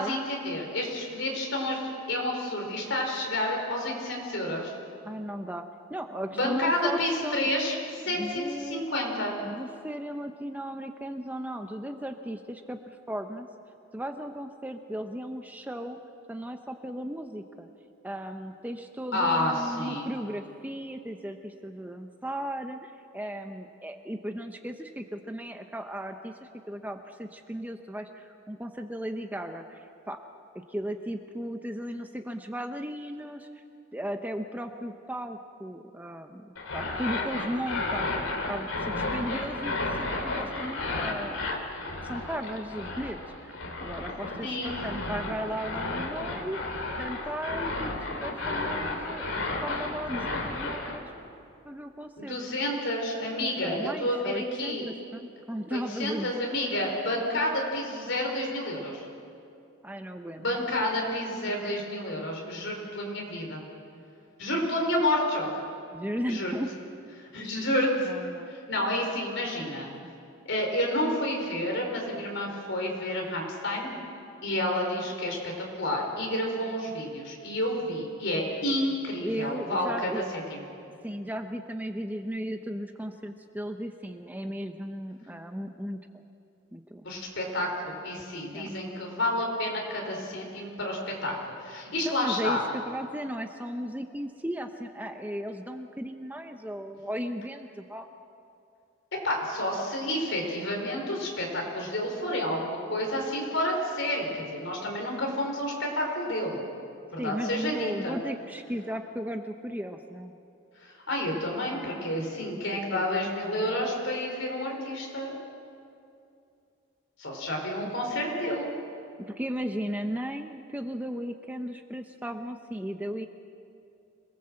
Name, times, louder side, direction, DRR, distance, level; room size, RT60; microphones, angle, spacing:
voice 1, 0.0-4.7 6.3-9.4 19.1-20.1 44.4-44.8 52.2-54.8 55.7-59.0 60.4-63.6 64.4-65.5 66.3-66.5 67.2-68.1 68.5-69.9 70.4-73.9 74.4-75.5 75.8-80.6 87.0-92.6 99.2-106.6 107.1-108.2 110.8-115.4 117.2-118.7, left 1 dB, 65° left, 0 dB, 4.9 m, -30 dB
voice 2, 5.0-5.6 5.9-7.5 8.1-8.8 9.4-13.5 13.9-16.0 16.3-17.7 18.0-30.2 30.7-33.6 33.9-41.5 42.0-49.3 49.6-51.1 51.6-52.4 53.6-56.5 59.8-60.5 65.9-66.7 68.0-68.5 69.6-70.1 79.2-80.2 81.0-86.0 86.7-87.1 88.5-88.7 92.0-92.6 92.9-98.1 107.2-110.3 111.6-113.8 119.2-123.3, equal, 10° right, 5 dB, 0.8 m, -36 dB
sound 1, 36.6-51.0, left 2 dB, 80° left, 3.1 m, -33 dB
26.5 x 19.0 x 7.7 m, 2.6 s
head